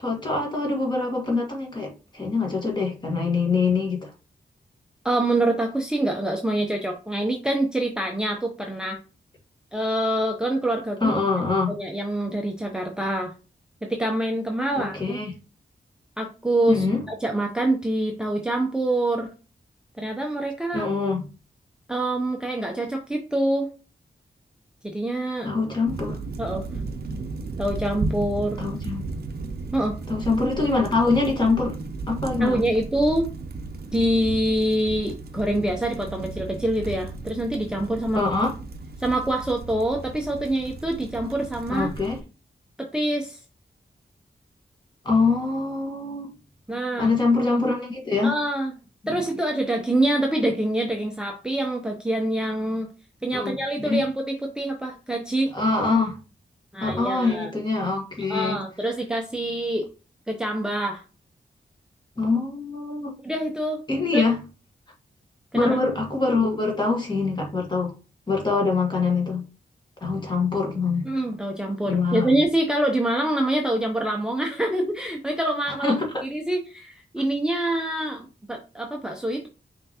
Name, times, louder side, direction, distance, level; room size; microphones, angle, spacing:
voice 1, 0.0-4.1 11.0-11.7 14.8-15.3 16.7-17.0 20.7-21.3 25.4-26.2 28.6-29.0 30.1-31.7 32.1-32.6 38.1-38.5 41.7-42.2 45.0-46.3 47.0-48.4 49.0-49.2 53.3-54.0 55.5-56.2 56.8-58.6 62.2-63.1 63.9-64.4 65.5-67.9 68.3-69.4 70.0-71.0 71.8-72.4 75.8-76.1, left 3 dB, 25° left, 1.5 m, -24 dB
voice 2, 5.0-9.0 9.7-11.2 11.7-13.3 13.8-15.2 16.2-19.3 20.0-20.9 21.9-23.7 24.8-25.5 26.4-26.7 27.6-28.6 29.7-30.0 32.4-33.3 33.9-38.2 39.0-41.9 42.8-43.4 46.7-47.2 48.2-48.7 49.1-52.9 53.2-55.5 56.7-57.5 58.3-59.9 60.3-61.0 63.2-63.8 64.1-64.2 65.5-65.8 71.0-76.0 76.3-79.5, right 1 dB, 5° right, 0.6 m, -25 dB
sound 1, 25.9-42.2, right 3 dB, 60° right, 0.6 m, -35 dB
5.5 x 3.3 x 2.8 m
wide cardioid pair, 135°, 18 cm